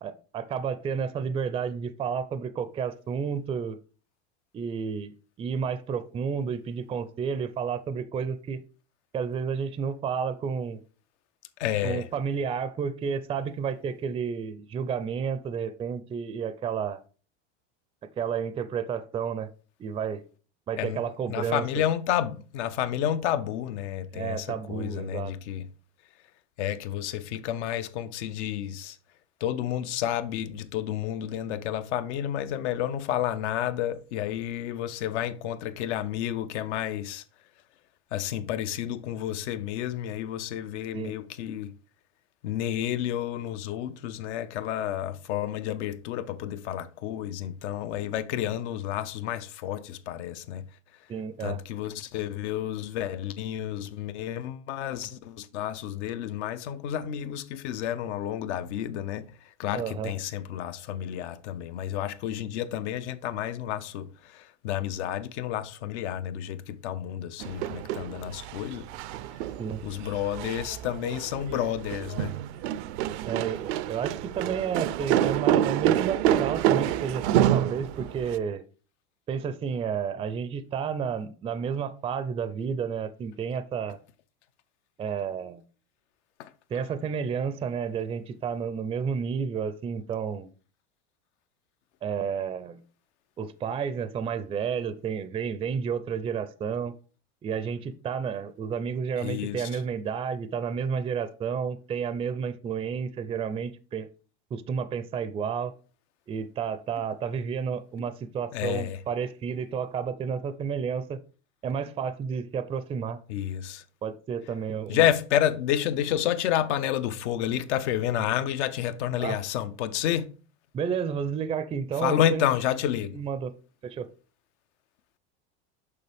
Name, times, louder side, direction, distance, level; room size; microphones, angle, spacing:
voice 1, 0.0-3.8 4.5-5.1 5.4-8.6 9.1-10.8 11.8-17.0 18.2-19.5 19.8-20.2 20.7-21.6 24.1-25.3 40.9-41.1 51.1-51.6 59.7-60.1 69.6-69.8 73.2-78.6 79.3-84.0 85.0-85.6 86.7-90.5 92.0-92.8 93.4-96.9 97.4-104.1 104.5-105.7 106.3-111.2 111.6-113.2 114.0-115.0 119.2-119.4 120.7-122.4 123.1-123.5 123.8-124.1, right 6 dB, 15° right, 0.4 m, -31 dB
voice 2, 11.6-12.1 20.8-25.7 26.6-29.0 29.4-37.2 38.1-41.7 42.4-50.6 51.4-68.9 69.8-72.4 86.4-86.8 99.2-99.8 108.5-109.0 113.3-113.8 114.9-120.3 122.0-123.2, left 11 dB, 80° left, 0.7 m, -30 dB
sound 1, 67.4-78.4, right 12 dB, 75° right, 0.5 m, -28 dB
6.7 x 5.4 x 3.4 m
supercardioid pair, 120°, 34 cm